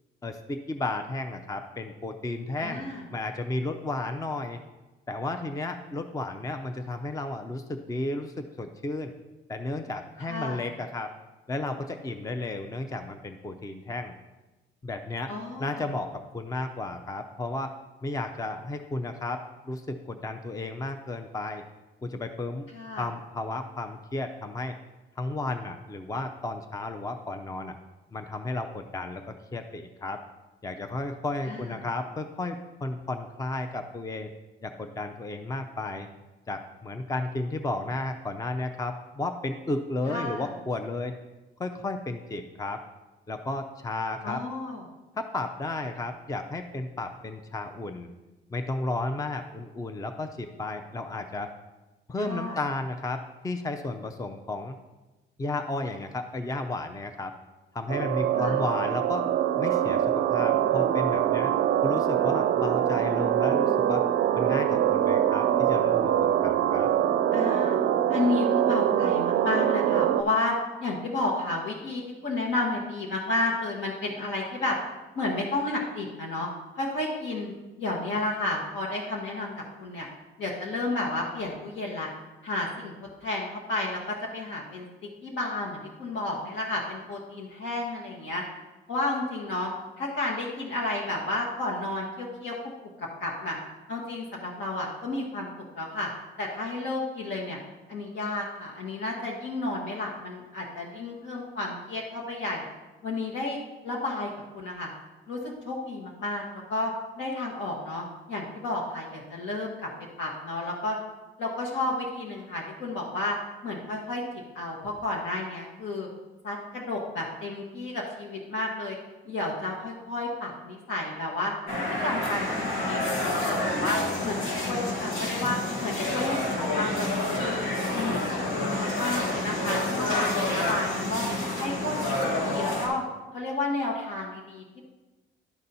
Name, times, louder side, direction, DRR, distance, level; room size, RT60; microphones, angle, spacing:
voice 1, 0.2-4.6 5.1-9.1 9.5-11.1 11.5-14.1 14.8-15.3 15.6-17.7 18.0-21.6 22.0-22.7 23.0-24.7 25.2-27.8 28.1-29.2 29.5-30.2 30.6-34.3 34.6-36.1 36.5-41.1 41.6-42.8 43.3-44.4 45.2-48.1 48.5-51.5 52.1-54.8 55.4-57.3 57.7-59.2 59.6-61.5 61.8-64.0 64.4-66.9, left 2 dB, 15° left, 6 dB, 0.5 m, -33 dB
voice 2, 2.6-3.0 10.2-10.6 15.3-15.8 22.7-23.1 31.5-31.8 40.1-40.5 44.2-44.8 52.2-52.6 58.3-58.6 67.3-67.8 68.1-70.5 70.8-74.8 75.1-76.5 76.7-77.5 77.8-79.5 79.8-80.1 80.4-82.1 82.4-82.9 83.2-84.9 85.2-88.4 88.9-89.7 90.0-92.6 93.0-93.6 93.9-95.5 95.7-96.1 96.4-97.6 97.9-102.6 103.0-103.6 103.8-104.9 105.3-106.9 107.2-109.9 110.2-111.0 111.4-113.4 113.6-114.2 114.5-116.1 116.4-119.0 119.2-121.6 122.0-127.6 127.9-131.3 131.5-132.0 132.3-133.0 133.3-134.6, left 2 dB, 70° left, -3 dB, 1.4 m, -31 dB
sound 1, 57.9-70.2, right 10 dB, 60° right, 0.4 m, -24 dB
sound 2, 121.7-132.9, left 1 dB, 90° left, 1.8 m, -29 dB
11.5 x 4.1 x 4.0 m, 1.1 s
cardioid pair, 90°, 20 cm